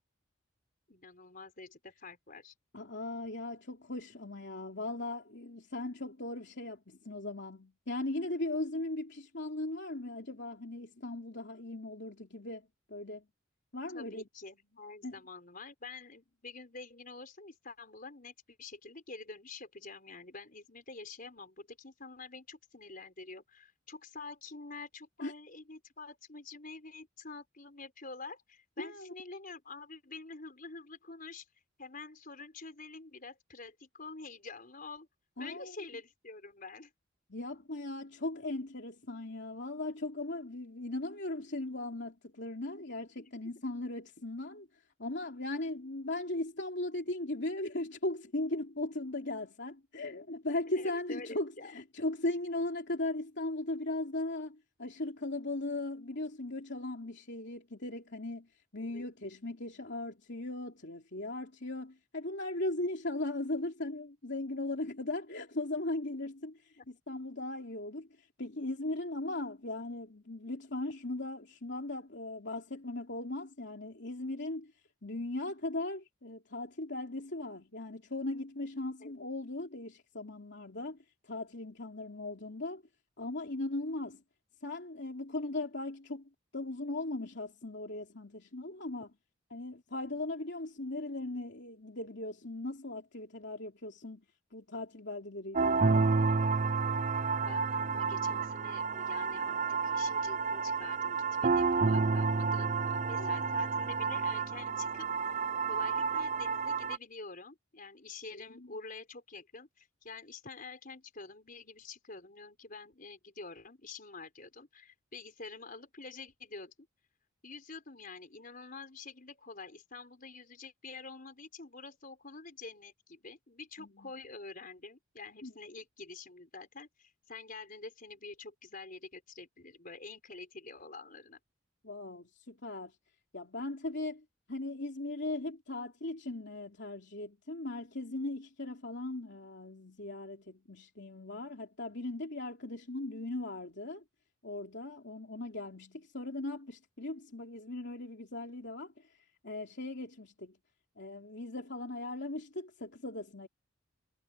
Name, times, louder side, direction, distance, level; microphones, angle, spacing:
voice 1, 0.9-2.5 13.9-31.5 31.8-35.1 35.4-36.9 43.2-43.3 50.8-51.7 58.9-59.1 66.8-66.9 79.0-79.3 97.4-116.7 117.4-131.4, left 3 dB, 45° left, 5.2 m, -47 dB
voice 2, 2.7-13.2 13.7-14.3 15.0-15.1 25.2-25.3 28.8-29.1 35.4-35.7 37.3-74.7 75.0-81.0 81.2-82.8 83.2-84.2 84.6-89.1 89.5-94.2 94.5-96.2 103.2-103.4 108.5-108.7 123.8-124.1 125.4-125.5 131.8-133.0 133.3-144.0 144.4-150.5 151.0-153.5, left 2 dB, 60° left, 3.2 m, -38 dB
sound 1, 95.5-107.0, right 4 dB, 35° right, 0.5 m, -30 dB
head